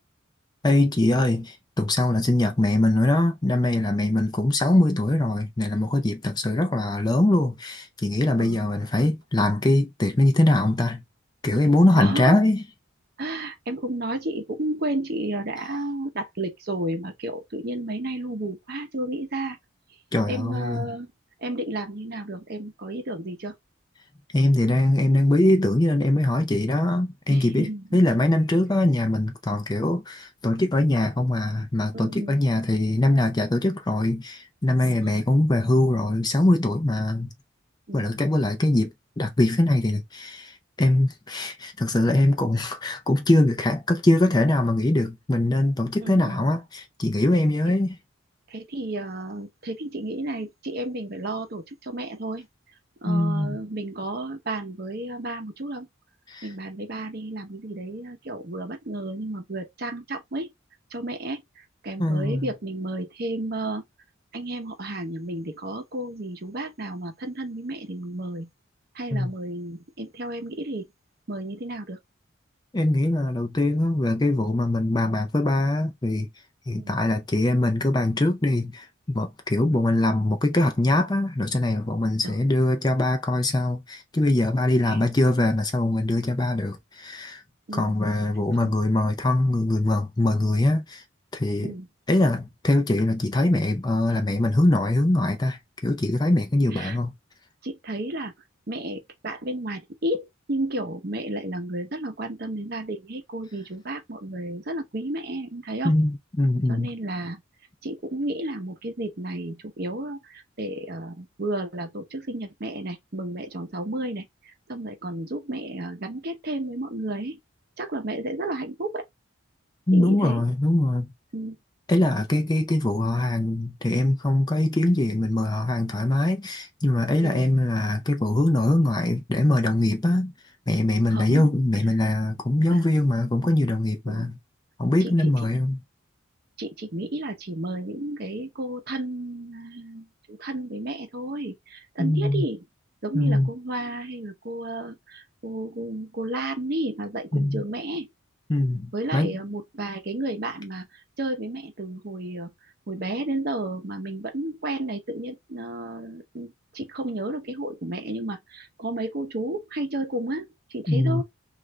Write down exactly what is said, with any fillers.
Ê chị ơi, tuần sau là sinh nhật mẹ mình nữa đó. Năm nay là mẹ mình cũng sáu mươi tuổi rồi. Này là một cái dịp thật sự rất là lớn luôn. Chị nghĩ là bây giờ mình phải làm cái tiệc nó như thế nào không ta? Kiểu em muốn nó hoành tráng ấy. Em không nói chị cũng quên chị đã đặt lịch rồi, mà kiểu tự nhiên mấy nay lu bù quá chưa nghĩ ra. Trời Em ờ, ơi, em định làm như nào được, em có ý tưởng gì chưa? em thì đang em đang bí ý tưởng cho nên em mới hỏi chị đó. Em chỉ biết, ý là mấy năm trước á, nhà mình toàn kiểu tổ chức ở nhà không à. Mà tổ chức ở Ừ. nhà thì năm nào chả tổ chức rồi. Năm nay là mẹ cũng về hưu rồi, sáu mươi tuổi mà. Ừ. Với lại cái với lại cái dịp đặc biệt thế này thì em thật sự là em cũng cũng chưa được khả có chưa có thể nào mà nghĩ được mình nên tổ chức Ừ. thế nào á. Chị nghĩ với em Thế, với. thế thì ờ, thế thì chị nghĩ này, chị em mình phải lo tổ chức cho mẹ thôi. Ờ, Ừm, mình có bàn với ba một chút không? Mình bàn với ba đi làm cái gì đấy kiểu vừa bất ngờ nhưng mà vừa trang trọng ấy cho mẹ ấy. Kèm với ừm, việc mình mời thêm ờ, anh em họ hàng nhà mình, thì có cô dì chú bác nào mà thân thân với mẹ thì mình mời, hay là ừm. mời em, theo em nghĩ thì mời như thế nào được? Em nghĩ là đầu tiên á, về cái vụ mà mình bàn bạc với ba á, thì hiện tại là chị em mình cứ bàn trước đi, một kiểu bọn mình làm một cái kế hoạch nháp á, rồi sau này bọn mình Ờ, sẽ đưa cho ba coi sau, chứ bây giờ ba đi làm ba ok. chưa về mà sao bọn mình đưa cho ba được. Ừ. Còn về vụ mà người mời thân người người mời, mời người á, thì Ừ. ấy là theo chị là chị thấy mẹ ờ, là mẹ mình hướng nội hướng ngoại ta, kiểu chị có thấy mẹ có nhiều bạn không? Chị thấy là mẹ bạn bên ngoài thì ít, nhưng kiểu mẹ lại là người rất là quan tâm đến gia đình ấy, cô dì chú bác mọi người rất là quý mẹ, em thấy Ừ, không? ừ, ừ, Cho nên là chị cũng nghĩ là một cái dịp này chủ yếu để ờ, vừa là tổ chức sinh nhật mẹ này, mừng mẹ tròn sáu mươi này, xong rồi còn giúp mẹ ờ, gắn kết thêm với mọi người ấy. Chắc là mẹ sẽ rất là hạnh phúc ấy, chị nghĩ đúng thế. rồi đúng rồi. Ừ. Ấy là cái cái cái vụ họ hàng thì em không có ý kiến gì, mình mời họ hàng thoải mái, nhưng mà ấy là Ừ. em là cái vụ hướng nội hướng ngoại để mời đồng nghiệp á. Mẹ mẹ mình là giáo Không. mẹ mình là cũng giáo viên mà cũng có nhiều đồng nghiệp mà, không biết chị nên thì chị mời không. chị chỉ nghĩ là chỉ mời những cái cô thân, à, chú thân với mẹ thôi, Ừ, thân thiết ý, giống ừ, như là cô Hoa hay là cô ờ, cô cô, cô Lan ý mà dạy ừ, cùng trường mẹ, ừ. với Mấy lại ờ, một vài cái người bạn mà chơi với mẹ từ hồi ờ, hồi bé đến giờ mà mình vẫn quen này, tự nhiên ờ, chị không nhớ được cái hội của mẹ, nhưng mà có mấy cô chú hay chơi cùng á, chị ừ. thế thôi.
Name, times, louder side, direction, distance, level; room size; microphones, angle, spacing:
voice 1, 0.6-11.0 11.4-12.6 20.1-20.9 24.3-37.3 37.9-48.0 53.0-53.6 56.3-56.5 62.0-62.5 69.1-69.3 72.7-76.3 76.7-87.4 87.7-91.0 91.3-91.7 92.1-97.1 105.8-106.9 119.9-121.1 121.9-130.3 130.7-134.4 134.8-135.8 142.0-142.5 143.1-143.5 147.3-147.6 148.5-149.4 160.9-161.2, left 1 dB, 20° left, 0.4 m, -22 dB
voice 2, 12.0-12.4 13.2-19.6 20.3-21.1 21.4-23.5 27.3-28.0 31.9-32.4 34.8-35.2 37.9-38.1 46.0-46.5 48.5-52.5 53.0-55.9 56.4-60.5 60.9-63.8 64.3-68.5 68.9-70.9 71.3-72.0 76.8-77.0 79.5-79.8 82.2-82.4 84.9-85.0 87.7-88.0 88.5-88.7 91.6-91.9 96.7-97.0 97.6-98.3 98.7-105.9 106.7-107.4 107.8-114.3 114.7-117.4 117.8-119.0 119.9-120.4 121.3-121.6 127.2-127.5 131.1-131.5 132.7-132.8 134.1-134.3 135.0-135.3 136.6-142.6 143.0-148.1 148.9-152.5 152.9-156.5 156.7-160.4 160.7-161.2, right 1 dB, 50° right, 0.8 m, -32 dB
3.2 x 2.5 x 3.2 m
head